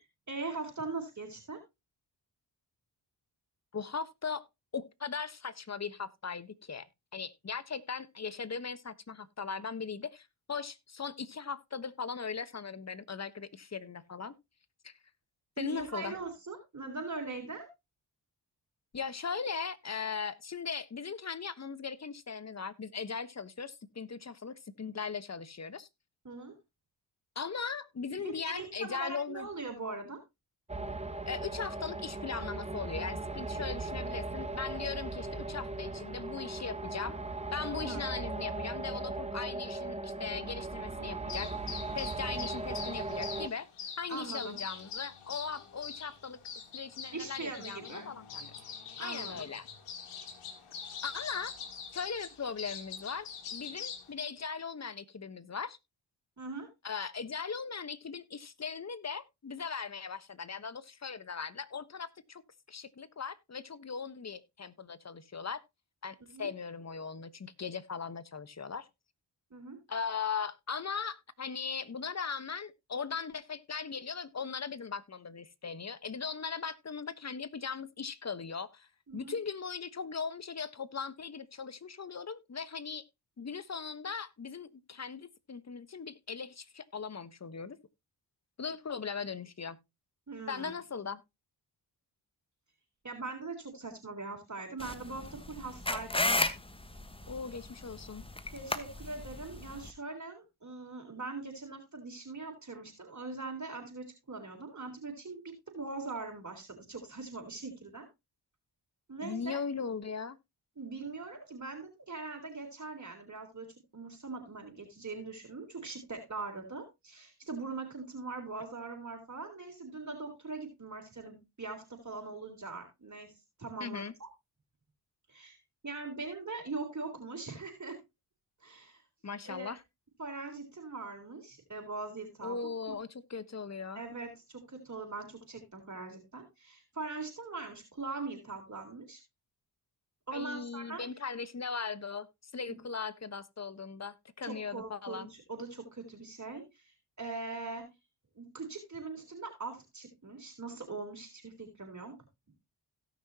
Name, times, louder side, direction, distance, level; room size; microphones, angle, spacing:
voice 1, 0.3-1.6 15.6-17.7 26.2-26.6 28.2-30.2 37.8-38.1 44.1-44.6 47.1-48.1 49.0-49.5 56.4-56.7 66.3-66.5 69.5-69.8 79.1-79.4 90.3-90.7 93.0-96.3 98.5-108.1 109.1-109.6 110.8-123.3 123.6-124.3 125.3-125.6 125.8-128.0 128.6-129.0 129.4-129.7 130.2-133.0 134.0-139.2 140.3-141.0 142.7-142.8 144.4-147.9 148.4-152.2, right 3 dB, 35° right, 3.6 m, -41 dB
voice 2, 3.7-4.4 4.7-6.9 7.1-14.3 14.8-14.9 15.6-16.1 18.9-25.9 27.3-29.5 31.3-37.2 37.5-41.5 41.9-43.7 44.0-46.4 46.7-48.5 49.0-49.7 51.0-51.6 51.9-55.8 56.8-62.4 62.7-65.6 66.0-68.9 69.9-78.9 79.1-83.1 83.4-87.8 88.6-89.8 90.5-91.2 97.3-98.2 109.2-110.4 123.8-124.1 129.2-129.8 132.4-134.0 140.3-142.3 142.5-145.3, left 5 dB, 35° left, 1.2 m, -39 dB
sound 1, 30.7-43.5, right 3 dB, 15° right, 1.2 m, -38 dB
sound 2, 41.3-54.1, left 7 dB, 80° left, 2.1 m, -44 dB
sound 3, 94.8-99.9, left 2 dB, 10° left, 1.3 m, -34 dB
17.0 x 6.1 x 2.9 m
supercardioid pair, 45°, 49 cm